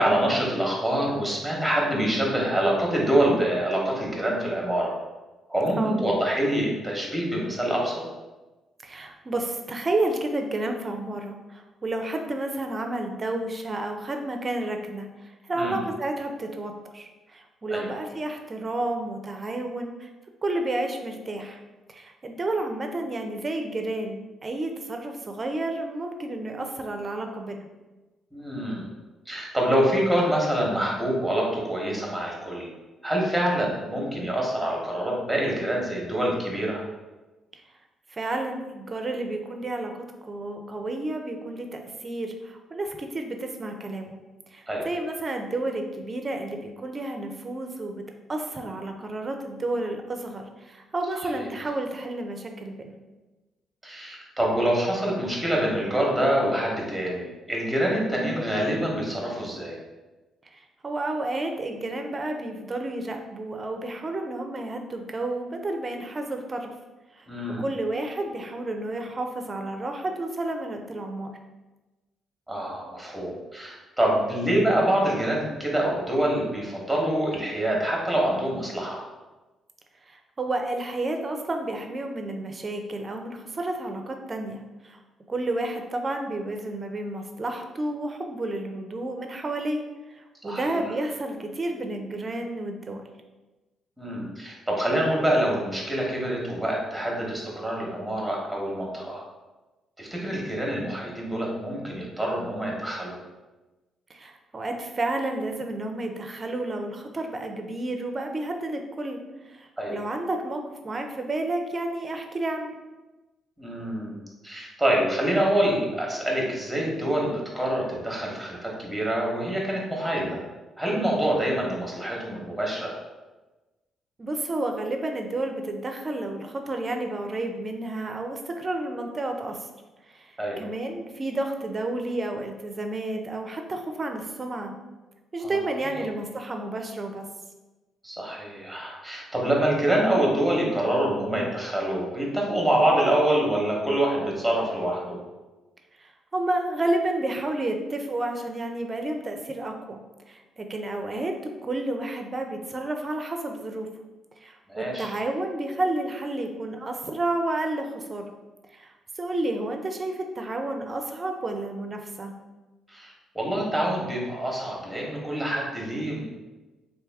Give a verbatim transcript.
على نشرة الأخبار وسمعت حد بيشبه علاقات الدول بعلاقات الجيران في العمارة، هو ممكن آه، توضحي لي التشبيه بمثال أبسط؟ بُص تخيّل كده الجيران في عمارة، ولو حد مثلًا عمل دوشة أو خد مكان ركنة، العلاقة إمم، ساعتها بتتوتر، ولو أيوه، بقى في احترام وتعاون فالكل بيعيش مرتاح. الدول عامةً يعني زي الجيران، أي تصرف صغير ممكن إنه يأثر على العلاقة بينهم. إمم، طب لو في جار مثلًا محبوب وعلاقته كويسة مع الكل، هل فعلًا ممكن يأثّر على قرارات باقي الجيران زي الدول الكبيرة؟ فعلًا الجار اللي بيكون ليه علاقات قو قوية بيكون ليه تأثير، وناس كتير بتسمع كلامه. أيوه، زي مثلا الدول الكبيرة اللي بيكون ليها نفوذ وبتأثر على قرارات الدول الأصغر، أو مثلا صحيح، تحاول تحل مشاكل بينهم. طب ولو حصلت مشكلة بين الجار ده وحد تاني، الجيران التانيين غالبًا بيتصرفوا إزاي؟ هو أوقات الجيران بقى بيفضلوا يراقبوا أو بيحاولوا إن هم يهدوا الجو بدل ما ينحازوا لطرف، إمم، وكل واحد بيحاول إنه يحافظ على راحة وسلامة العمار. آه مفهوم. طب ليه بقى بعض الجيران كده أو الدول بيفضّلوا الحياد حتى لو عندهم مصلحة؟ هو الحياد أصلا بيحميهم من المشاكل أو من خسارة علاقات تانية، وكل واحد طبعا بيوازن ما بين مصلحته وحبه للهدوء من حواليه، وده صحيح. بيحصل كتير بين الجيران والدول. إمم. طب خلّينا نقول بقى لو المشكلة كبرت وبقت تهدد استقرار العمارة أو المنطقة، تفتكر الجيران المحايدين دُولة ممكن يضطروا إن هم يتدخّلوا؟ أوقات فعلا لازم إن هم يتدخلوا لو الخطر بقى كبير وبقى بيهدد الكل. ولو أيوه. عندك موقف معين في بالك يعني احكيلي عنه. إمم. طيب خلّيني أول أسألِك إزاي الدول بتقرر تتدخّل في خلافات كبيرة وهي كانت محايدة؟ هل الموضوع دايمًا لمصلحتهم المباشرة؟ بص هو غالبا الدول بتتدخل لو الخطر يعني بقى قريب منها أو استقرار المنطقة اتأثر. أيوه. كمان في ضغط دولي أو التزامات أو حتى خوف عن السمعة، مش دايما يعني آه. لمصلحة مباشرة وبس. صحيح. طب لمّا الجيران أو الدول يقرروا إن هم يتدخّلوا، بيتفقوا مع بعض الأول والّا كل واحد بيتصرّف لوحده؟ هما غالبا بيحاولوا يتفقوا عشان يعني يبقى ليهم تأثير أقوى، لكن أوقات كل واحد بقى بيتصرف على حسب ظروفه، ماشي. والتعاون بيخلي الحل يكون أسرع وأقل خسارة. بس قولي، هو أنت شايف التعاون أصعب ولا المنافسة؟ والله التعاون بيبقى أصعب، لإن كل حد ليه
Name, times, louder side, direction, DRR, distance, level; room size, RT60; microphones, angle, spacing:
voice 1, 0.0-4.9 5.5-8.0 15.6-15.8 17.7-17.9 28.3-28.9 29.3-32.7 33.0-36.8 44.7-44.8 51.4-51.5 53.8-59.8 67.3-67.6 72.5-79.1 90.4-90.8 94.0-99.2 100.0-103.2 109.8-110.0 113.6-114.2 114.4-117.3 117.5-120.4 120.8-123.0 130.4-130.6 135.4-135.6 138.0-145.2 154.7-155.1 162.9-166.2, right 1 dB, 5° right, -2 dB, 1.1 m, -26 dB
voice 2, 8.8-20.1 20.4-21.6 21.9-27.7 38.1-44.2 44.5-52.9 60.5-66.7 67.1-71.4 80.1-85.0 85.3-89.8 90.1-93.0 104.1-109.2 109.5-112.7 124.2-129.6 130.1-134.7 135.3-137.2 146.0-153.9 154.4-158.3 158.7-162.3, right 2 dB, 30° right, 4 dB, 0.5 m, -31 dB
3.3 x 2.7 x 3.4 m, 1.1 s
cardioid pair, 90°, 0 cm